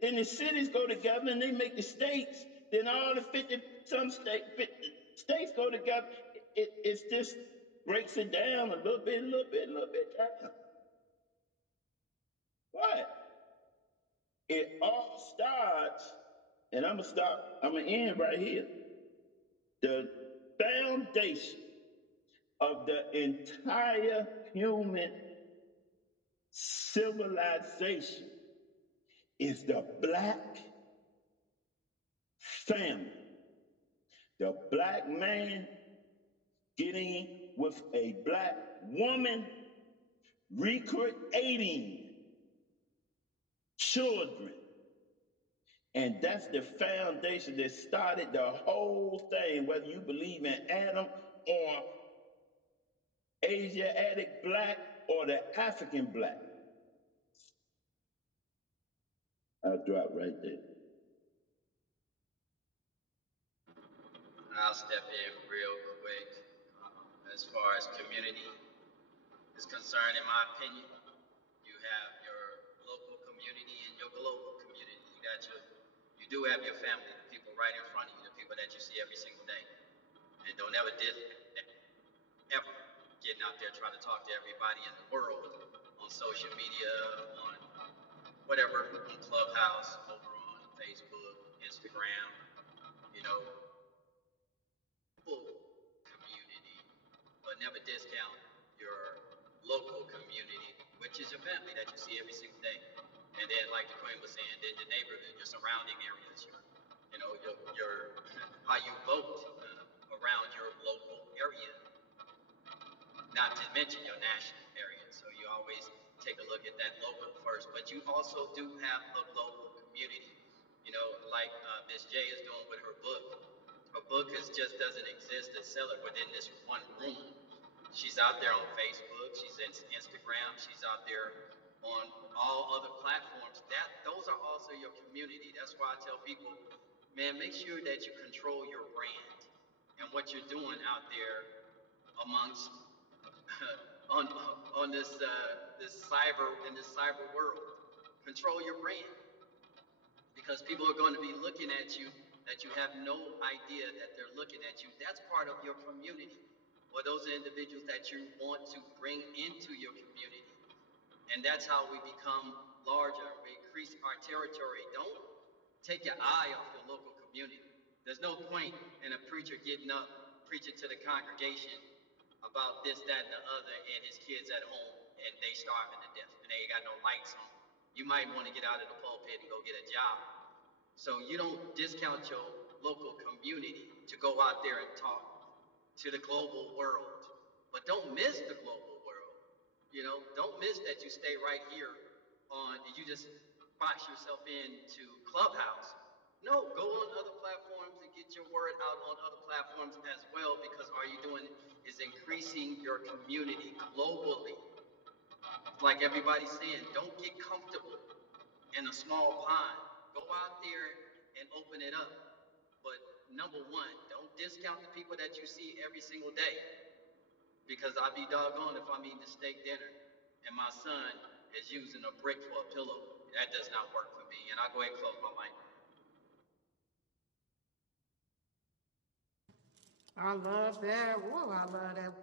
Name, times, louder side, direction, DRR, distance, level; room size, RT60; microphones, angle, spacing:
voice 1, 0.0-2.4 2.7-3.6 3.9-4.9 5.3-6.2 6.6-7.3 7.9-10.5 12.7-13.0 14.5-16.1 16.7-18.6 19.8-20.1 20.6-21.5 22.6-25.1 26.5-28.3 29.4-30.6 32.4-33.1 34.4-35.7 36.8-37.3 37.6-38.5 38.8-39.5 40.5-42.0 43.8-44.5 45.9-51.1 51.5-51.8 53.4-54.8 55.1-56.4 59.6-60.6, left 1 dB, 35° left, 7 dB, 1.4 m, -34 dB
voice 2, 63.8-66.4 66.7-68.9 69.3-71.0 71.6-75.6 76.2-79.7 80.2-81.1 81.6-81.7 82.5-82.8 83.2-85.7 86.0-93.5 95.3-95.4 96.1-96.8 97.4-98.4 98.8-99.2 99.6-100.7 101.0-102.8 103.3-106.6 107.1-111.7 112.3-112.4 112.6-115.9 116.2-123.2 123.7-131.6 131.8-136.5 137.1-139.4 140.0-141.4 142.1-142.7 143.2-147.6 148.2-149.1 150.4-152.1 152.5-156.3 156.9-160.4 161.2-162.5 162.8-165.2 165.8-167.0 167.3-167.6 168.1-168.7 169.0-170.1 170.5-171.8 172.5-175.9 176.1-177.5 178.0-180.2 181.0-182.5 182.8-185.2 186.0-187.1 187.7-189.3 189.9-192.0 192.5-193.3 193.8-195.9 196.4-201.5 201.8-204.5 205.4-208.0 208.3-209.8 210.1-210.9 211.3-212.1 212.8-213.0 213.3-216.6 217.7-219.9 220.4-221.2 221.5-223.0 223.3-225.5, right 4 dB, 85° right, 3 dB, 2.3 m, -40 dB
voice 3, 230.2-232.1, right 3 dB, 65° right, 7 dB, 1.4 m, -36 dB
27.5 x 20.5 x 8.8 m, 1.5 s
head